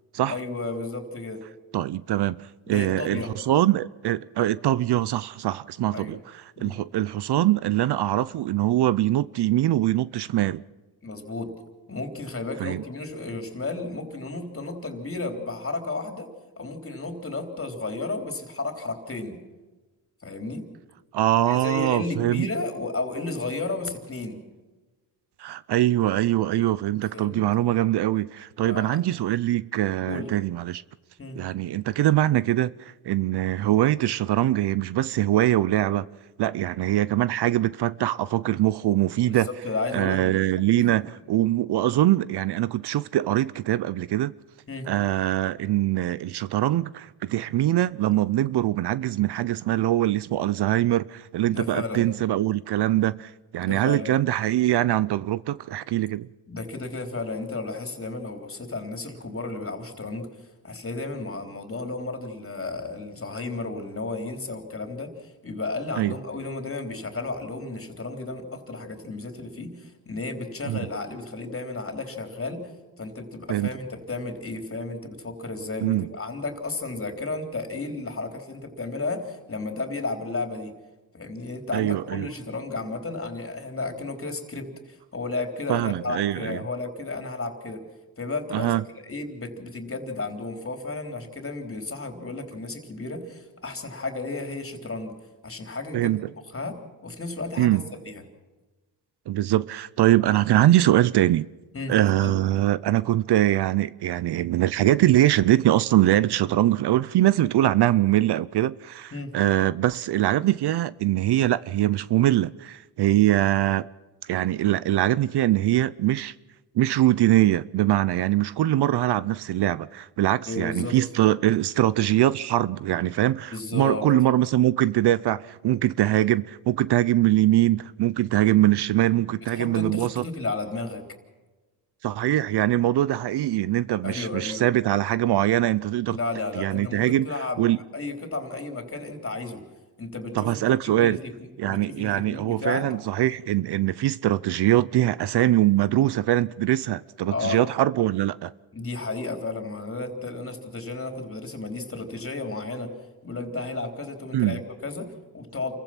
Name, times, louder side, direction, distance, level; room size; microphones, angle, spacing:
voice 1, 0.3-1.4 2.7-3.4 5.9-6.2 6.6-6.8 11.0-11.6 11.9-16.3 16.6-19.4 20.2-20.7 21.5-24.5 27.1-27.5 28.6-29.0 30.1-30.3 31.2-31.4 39.3-40.9 44.7-44.9 51.4-52.2 53.6-54.2 56.5-60.3 60.6-72.7 73.0-80.8 81.1-87.9 88.2-95.2 95.4-96.2 96.5-98.2 101.7-102.0 102.2-102.4 109.1-109.3 120.5-121.0 123.5-124.1 129.5-131.1 134.0-134.6 136.1-139.7 140.0-140.6 140.9-142.9 147.3-147.6 148.7-152.9 153.2-155.7, left 3 dB, 30° left, 3.7 m, -33 dB
voice 2, 1.7-2.4 2.7-6.2 6.6-10.6 12.6-12.8 21.1-22.5 25.4-30.8 31.4-36.1 36.4-39.5 39.9-44.3 44.9-56.3 66.0-66.1 70.7-70.8 73.5-73.7 75.8-76.1 81.7-82.3 85.7-86.6 88.5-88.8 95.9-96.3 97.6-97.8 99.3-101.5 101.9-113.9 114.3-116.3 116.8-130.2 132.0-136.2 136.5-137.3 137.6-137.8 140.3-141.2 141.6-148.5 154.3-154.6, right 14 dB, 60° right, 0.6 m, -22 dB
28.0 x 15.5 x 6.0 m
cardioid pair, 80°, 44 cm